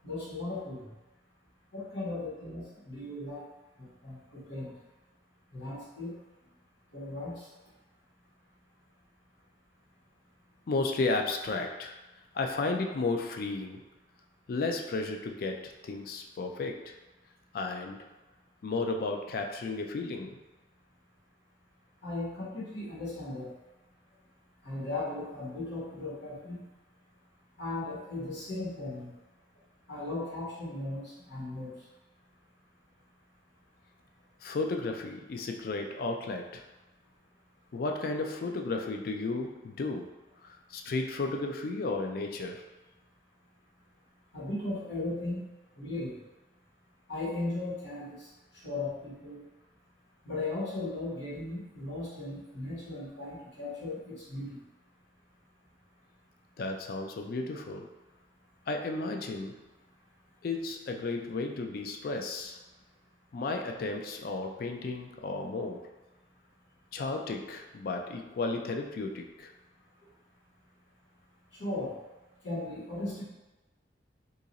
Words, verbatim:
That's wonderful. What kind of things do you like uh, to paint? Landscape, portraits? Mostly abstract. I find it more freeing, less pressure to get things perfect, and more about capturing a feeling. I completely understand that. I dabble a bit of photography, and it's the same for me. I love capturing moments and moods. Photography is a great outlet. What kind of photography do you do? Street photography or nature? A bit of everything, really. I enjoy candid shot of people, but I also love getting lost in nature and trying to capture its beauty. That sounds so beautiful. I imagine it's a great way to de stress. My attempts are painting are more chaotic but equally therapeutic. Sure, can be artistic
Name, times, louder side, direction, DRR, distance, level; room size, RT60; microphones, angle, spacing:
voice 1, 0.0-0.9 1.7-3.5 3.8-4.7 5.5-6.2 6.9-7.5 22.0-23.5 24.6-26.6 27.6-29.1 29.9-31.7 44.3-45.4 45.8-46.2 47.1-48.3 48.5-49.4 50.2-54.6 71.6-71.9 72.4-73.2, left 2 dB, 85° left, -8 dB, 1.4 m, -37 dB
voice 2, 10.7-11.9 12.3-13.8 14.5-16.9 17.5-18.1 18.6-20.4 34.4-36.6 37.7-40.1 40.4-42.7 56.6-57.9 58.7-59.6 60.4-62.6 63.3-65.9 66.9-69.5, left 3 dB, 55° left, 3 dB, 0.3 m, -33 dB
2.8 x 2.5 x 4.0 m, 1.1 s
head